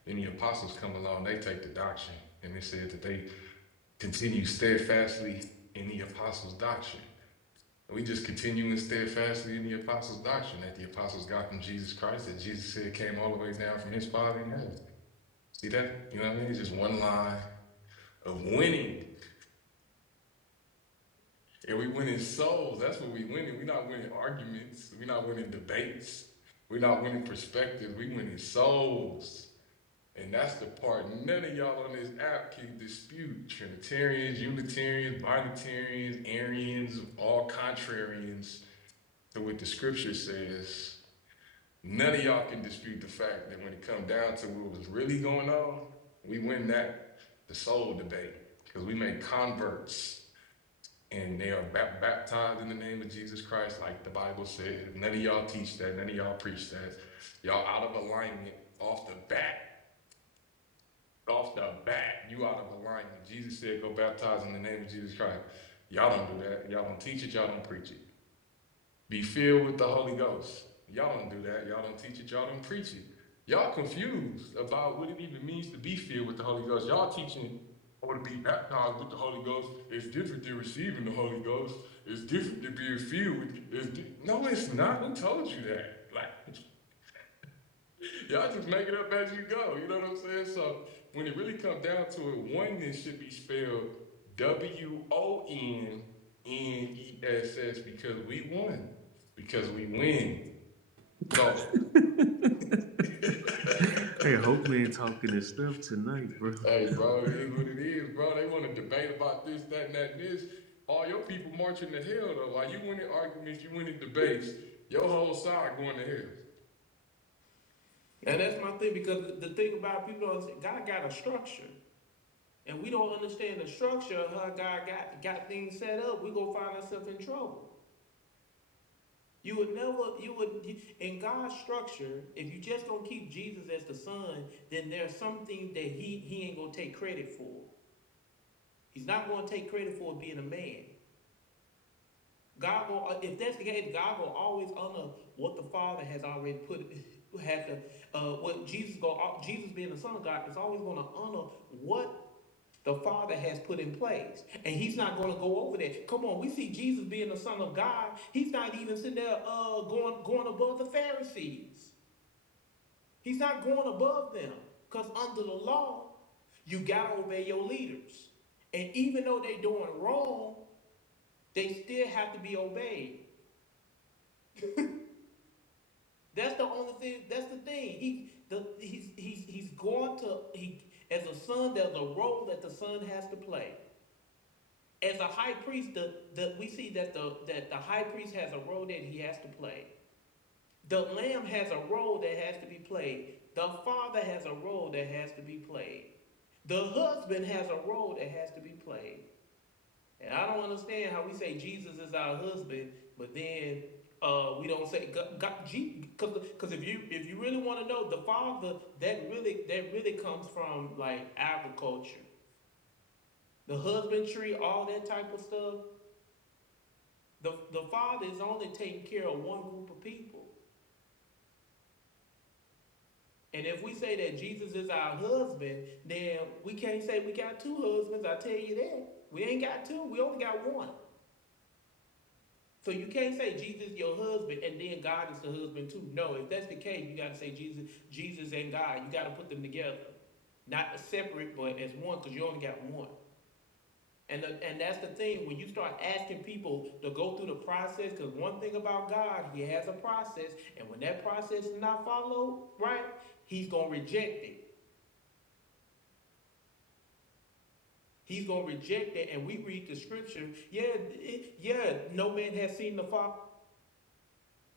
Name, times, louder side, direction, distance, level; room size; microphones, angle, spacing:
voice 1, 0.1-3.6 4.0-5.5 5.7-7.1 7.9-14.8 15.6-17.5 17.9-19.3 21.6-26.2 26.7-29.5 30.1-38.8 39.3-41.0 41.4-41.5 41.8-45.8 46.2-46.9 47.5-48.3 48.7-50.4 51.1-58.5 58.8-59.5 61.3-68.0 69.1-73.0 73.5-77.5 78.0-86.6 87.1-87.3 88.0-93.9 94.4-96.0 96.4-98.8 99.4-100.4 101.3-101.7 103.2-104.6 105.7-105.8 106.3-110.6 110.9-114.4 114.9-116.3, left 4 dB, 70° left, 0.8 m, -33 dB
voice 2, 101.9-102.6 103.8-106.7, right 4 dB, 65° right, 0.4 m, -28 dB
voice 3, 118.2-121.7 122.7-127.7 129.4-137.7 138.9-140.8 142.6-145.1 145.4-147.0 147.3-152.1 152.8-161.9 163.2-164.6 164.9-166.1 166.7-168.3 168.7-170.6 171.5-173.1 174.5-174.9 176.3-178.2 178.5-183.8 185.0-189.9 190.8-193.2 193.6-196.0 196.6-199.2 200.2-202.9 203.2-203.8 204.2-212.2 213.7-215.8 217.4-220.5 223.5-229.0 229.3-231.0 232.8-240.1 240.7-243.1 244.3-254.6 258.3-263.3, left 3 dB, 40° left, 0.6 m, -35 dB
6.9 x 4.8 x 6.3 m
head